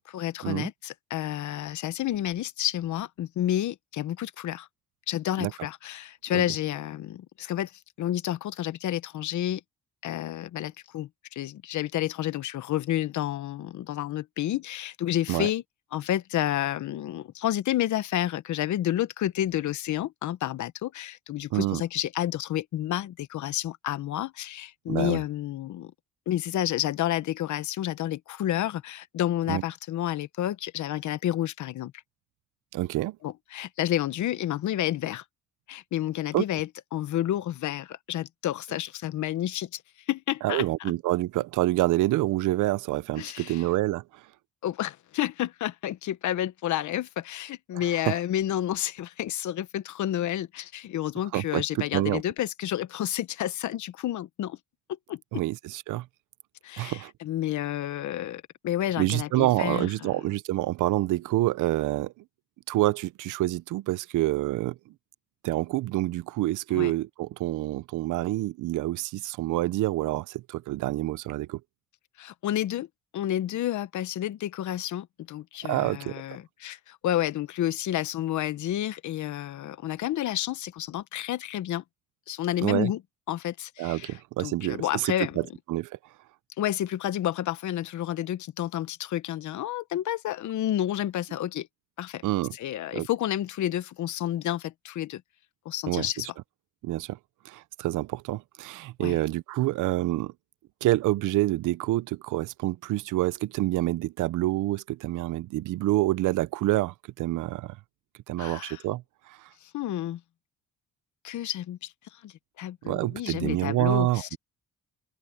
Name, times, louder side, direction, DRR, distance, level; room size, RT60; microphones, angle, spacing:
voice 1, 0.1-4.7 5.1-7.7 8.0-9.6 10.0-15.6 15.9-25.9 26.3-31.9 33.2-35.2 35.7-39.8 40.1-40.7 43.2-43.6 44.6-54.6 55.1-55.4 56.6-60.2 66.7-66.9 72.2-72.9 73.1-81.8 82.3-83.0 83.3-84.1 84.4-85.4 86.6-91.7 92.0-92.2 92.5-95.2 95.6-96.3 99.0-99.2 108.4-108.8 109.7-110.2 111.2-111.9 112.2-114.3, left 12 dB, 70° left, 1.1 m, -30 dB
voice 2, 21.5-21.8 24.9-25.2 29.5-29.6 32.7-33.2 36.3-36.4 40.4-44.2 47.7-48.2 51.3-52.2 55.3-56.1 56.8-57.1 59.0-62.1 62.7-64.8 65.4-71.6 75.6-76.2 82.6-82.9 83.8-86.0 92.2-92.6 92.9-93.1 95.9-96.1 96.8-97.2 97.4-100.3 100.8-107.8 108.3-109.0 109.3-109.5 112.9-114.4, right 17 dB, 85° right, 0.6 m, -27 dB
open air
cardioid pair, 90°, 30 cm